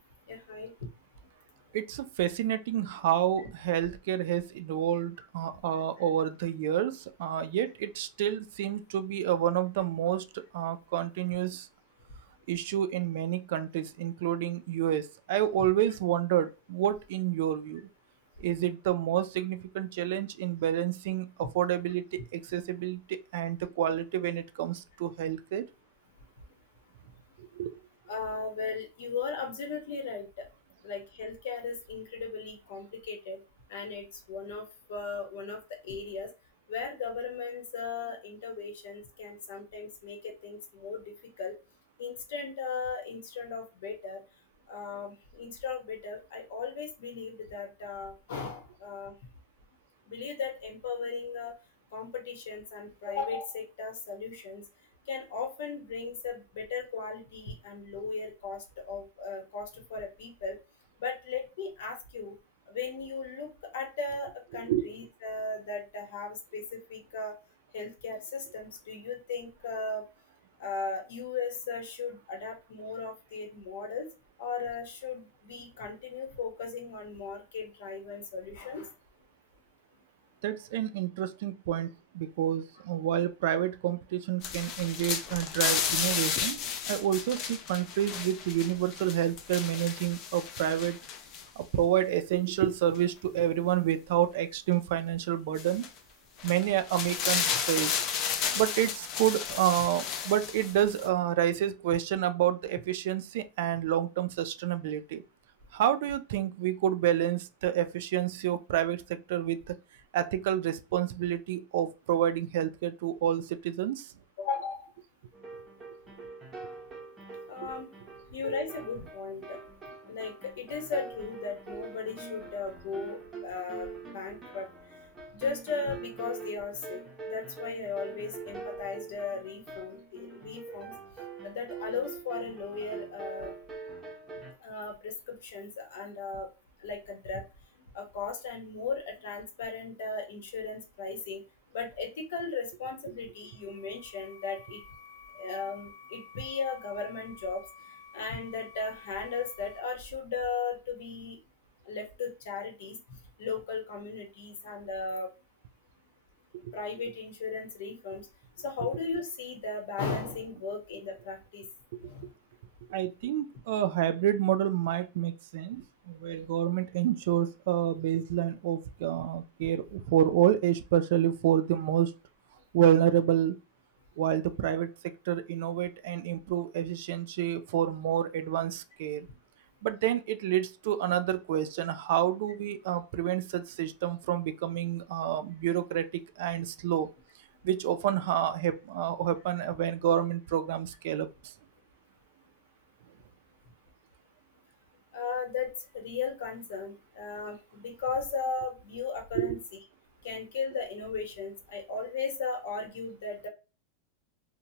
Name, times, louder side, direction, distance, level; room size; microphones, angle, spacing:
voice 1, 0.3-0.7 28.1-30.4 30.8-33.4 33.7-34.6 34.9-36.3 36.7-41.5 42.0-44.2 44.7-49.1 50.1-51.5 51.9-54.6 55.1-60.6 61.0-62.3 62.7-67.3 67.7-70.0 70.6-74.1 74.4-78.9 114.4-114.9 117.5-117.9 118.3-119.6 120.1-123.9 124.1-124.7 125.3-127.0 127.3-131.0 131.4-133.5 134.6-136.5 136.8-137.4 137.9-141.4 141.7-144.8 145.4-147.6 148.1-151.4 151.9-153.0 153.4-155.3 156.7-158.2 158.6-161.6 162.0-162.3 195.1-199.6 200.2-203.5, left 4 dB, 80° left, 0.9 m, -36 dB
voice 2, 1.7-11.7 12.5-17.8 18.4-25.7 27.4-27.7 64.5-64.9 80.4-86.6 86.9-91.0 91.6-95.9 96.4-98.0 98.5-105.2 105.7-109.8 110.1-114.1 117.6-117.7 156.5-156.7 161.9-162.0 162.9-172.1 172.7-173.5 174.2-174.9 175.3-179.3 179.8-187.1 187.6-191.5 199.4-199.6, right 11 dB, 65° right, 0.3 m, -29 dB
sound 1, 84.4-91.4 93.0-93.1 95.6-95.9 96.4-101.1, left 7 dB, 35° left, 0.3 m, -33 dB
sound 2, 115.3-134.5, right 4 dB, 10° right, 0.6 m, -44 dB
sound 3, 143.3-149.8, left 6 dB, 10° left, 1.3 m, -52 dB
2.8 x 2.1 x 2.7 m
supercardioid pair, 165°, 0 cm